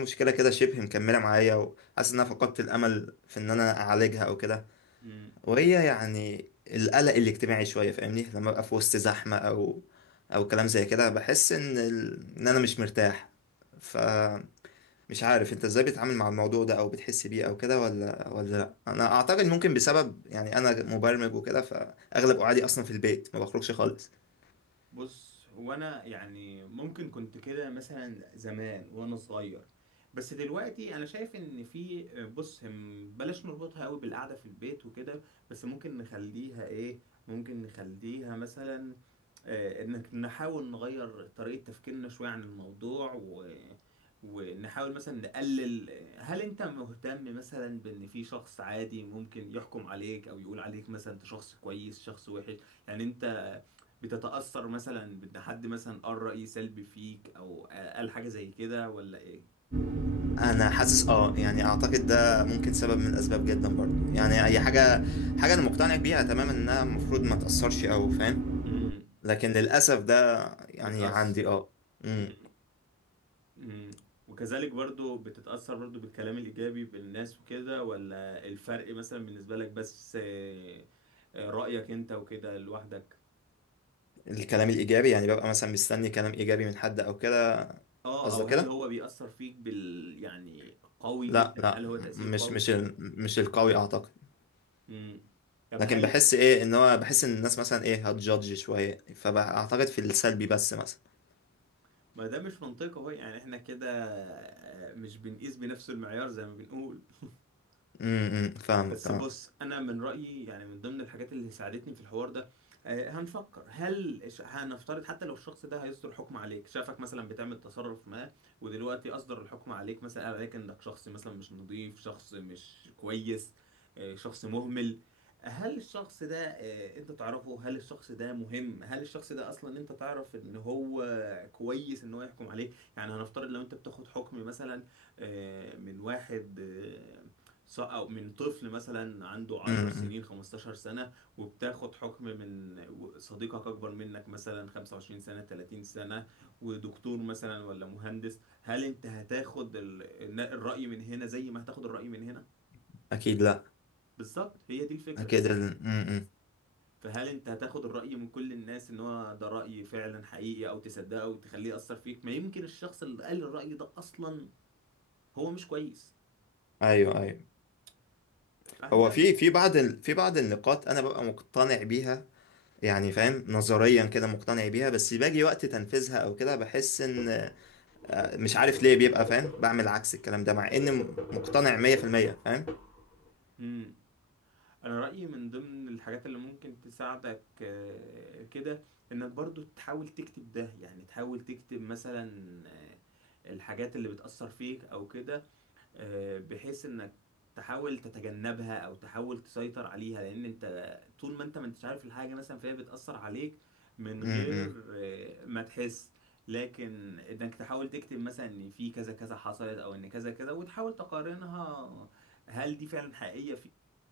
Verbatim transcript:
مشكلة كده شبه مكملة معايا، وحاسس ان انا فقدت الامل في ان انا اعالجها او كده. مم. وهي يعني القلق الاجتماعي شوية، فاهمني؟ لما ابقى في وسط زحمة او او كلام زي كده، بحس ان ال... ان انا مش مرتاح. فمش عارف انت ازاي بتتعامل مع الموضوع ده، او بتحس بيه او كده، ولا ولا لا. انا اعتقد ممكن بسبب يعني انا مبرمج وكده، فاغلب قعدي اصلا في البيت، ما بخرجش خالص. بص، هو انا يعني ممكن كنت كده مثلا زمان وانا صغير، بس دلوقتي انا شايف ان في، بص، هم بلاش نربطها قوي بالقعده في البيت وكده، بس ممكن نخليها ايه، ممكن نخليها مثلا آه، انك نحاول نغير طريقه تفكيرنا شويه عن الموضوع و ونحاول مثلا نقلل. هل انت مهتم مثلا بان في شخص عادي ممكن يحكم عليك او يقول عليك مثلا انت شخص كويس شخص وحش؟ يعني انت بتتأثر مثلا بان حد مثلا قال رأي سلبي فيك او قال حاجة زي كده ولا ايه؟ انا حاسس اه يعني اعتقد ده ممكن سبب من الاسباب جدا برضه. يعني هي حاجه حاجه انا مقتنع بيها تماما انها المفروض ما تاثرش، او فاهم. امم. لكن للاسف ده يعني بتأثر. عندي اه امم امم. وكذلك برضو بتتأثر برضو بالكلام الإيجابي بالناس وكده، ولا الفرق مثلا بالنسبة لك بس آه، آه، رأيك انت وكده لوحدك؟ الكلام الايجابي يعني ببقى مثلا مستني كلام ايجابي من حد او كده، اه، او قصدك هل كده؟ هو بيأثر فيك بال يعني قوي لا جدا؟ هل لا، هو تأثير مش قوي؟ مش ال- مش القوي اعتقد. امم. طب لكن هل بحس ايه ان هو بحس ان الناس مثلا ايه هتجادج شويه، فاعتقد في السلبي بس مثلا. ما ده مش منطقي اهو، يعني احنا كده آه، مش بنقيس بنفس المعيار زي ما بنقول. امم فاهمك بس اه. بص، انا من رايي يعني من ضمن الحاجات اللي ساعدتني في الحوار ده، آه، هنفكر هل ش- هنفترض حتى لو الشخص ده هيصدر حكم عليك، شافك مثلا بتعمل تصرف ما ودلوقتي اصدر الحكم عليك، مثلا قال عليك انك شخص مثلا مش نظيف، شخص مش كويس، آه، شخص مهمل. هل الشخص ده آه، انت تعرفه؟ هل الشخص ده مهم؟ هل الشخص ده اصلا انت تعرف ان هو كويس ان هو يحكم عليك؟ يعني هنفترض لو انت بتاخد حكم مثلا آه، من واحد آه، ص- او من طفل مثلا عنده عشر امم سنين خمستاشر سنة، وبتاخد حكم من صديقك اكبر منك مثلا خمسة وعشرين سنة تلاتين سنة، ودكتور مثلا ولا مهندس، هل انت هتاخد ال- الرأي من هنا زي ما هتاخد الرأي من هنا؟ اكيد لا. بالظبط، هي دي الفكرة اكيد بس. ال... امم فهل انت هتاخد الرأي من كل الناس ان هو ده رأي فعلا حقيقي، او تصدقه وتخليه يأثر فيك؟ ما يمكن الشخص اللي قال الرأي ده اصلا هو مش كويس. ايوه ايوه. هو فاحنا في في بعض ال... في بعض النقاط انا ببقى مقتنع بيها، يعني فاهم، نظريا كده مقتنع بيها، بس باجي وقت تنفيذها او كده بحس ان آه، مش عارف ليه بيبقى فاهم بعمل عكس الكلام ده، مع اني م- مقتنع مية في المية، فاهم. مم. انا رأيي من ضمن الحاجات اللي ممكن تساعدك آه، كده، انك برضو تحاول تكتب ده، يعني تحاول تكتب مثلا آه، الحاجات اللي بتأثر فيك او كده، آه، بحيث انك تحاول تتجنبها او تحاول تسيطر عليها، لان انت طول ما انت ما انتش عارف الحاجة مثلا فهي بتأثر عليك من امم غير آه، ما تحس. لكن انك تحاول تكتب مثلا ان في كذا كذا حصلت، او ان كذا كذا، وتحاول تقارنها، هل دي فعلا حقيقية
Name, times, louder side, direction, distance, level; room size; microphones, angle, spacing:
voice 1, 0.0-4.6 5.4-9.8 10.3-13.3 13.8-14.5 15.1-24.1 60.4-68.4 69.2-71.6 72.0-72.3 84.3-87.8 88.2-88.7 91.3-91.7 92.2-94.1 95.8-100.9 108.0-109.2 139.7-140.1 153.1-153.6 155.3-156.3 166.8-167.4 168.9-172.2 172.8-177.5 178.1-182.7 204.2-204.7, left 6 dB, 50° left, 0.3 m, -27 dB
voice 2, 5.0-5.4 24.9-29.7 30.0-37.0 37.3-39.0 39.4-43.8 44.2-53.6 54.0-59.5 68.6-69.2 70.8-71.3 72.3-72.5 73.6-83.1 88.0-90.7 91.0-92.6 94.9-95.3 95.7-96.1 102.1-107.4 108.9-125.0 125.4-137.3 137.7-152.5 154.2-155.3 157.0-164.5 165.3-166.1 168.7-169.3 183.6-184.0 184.6-188.8 189.1-195.5 195.8-197.2 197.6-213.7, right 2 dB, 80° right, 0.6 m, -40 dB
sound 1, 59.7-68.9, right 2 dB, 40° right, 0.6 m, -30 dB
sound 2, 177.0-177.5 177.9-179.9 180.5-183.3, left 2 dB, 10° left, 1.1 m, -42 dB
4.7 x 2.0 x 2.2 m
head